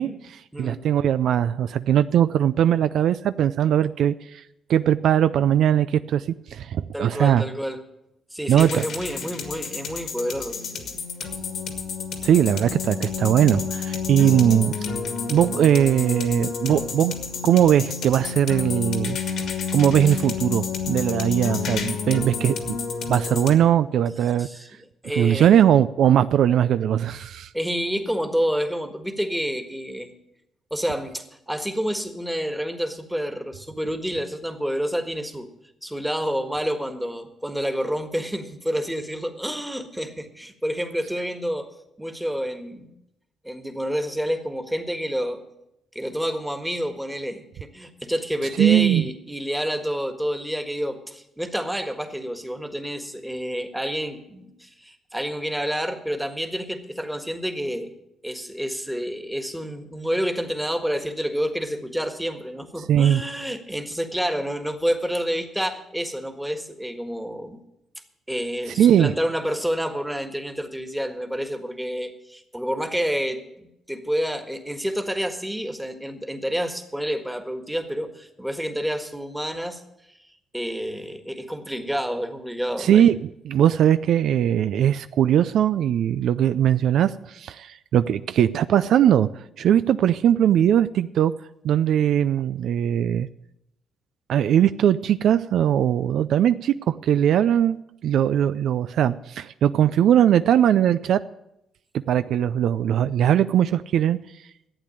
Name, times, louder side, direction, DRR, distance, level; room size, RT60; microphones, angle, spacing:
voice 1, 0.0-4.4 4.7-6.2 6.5-7.4 8.5-8.8 12.2-14.7 15.3-17.1 17.4-19.2 19.7-22.8 23.1-24.5 25.1-27.5 48.6-49.0 62.9-63.2 68.8-69.1 82.8-89.3 89.6-91.3 91.6-93.3 94.3-101.2 102.1-104.2, right 10 dB, 75° right, 13 dB, 0.4 m, -20 dB
voice 2, 0.5-0.8 6.9-7.8 8.3-11.0 14.3-14.6 24.4-24.7 25.0-25.5 27.5-30.1 30.7-35.5 35.8-41.7 42.0-42.9 43.4-45.4 45.9-57.9 58.2-67.6 68.3-79.8 80.5-83.1, equal, 5° right, 7 dB, 1.6 m, -29 dB
sound 1, 8.5-23.5, left 5 dB, 75° left, 2.0 m, -30 dB
12.0 x 8.5 x 8.9 m, 0.83 s
cardioid pair, 90°, 0 cm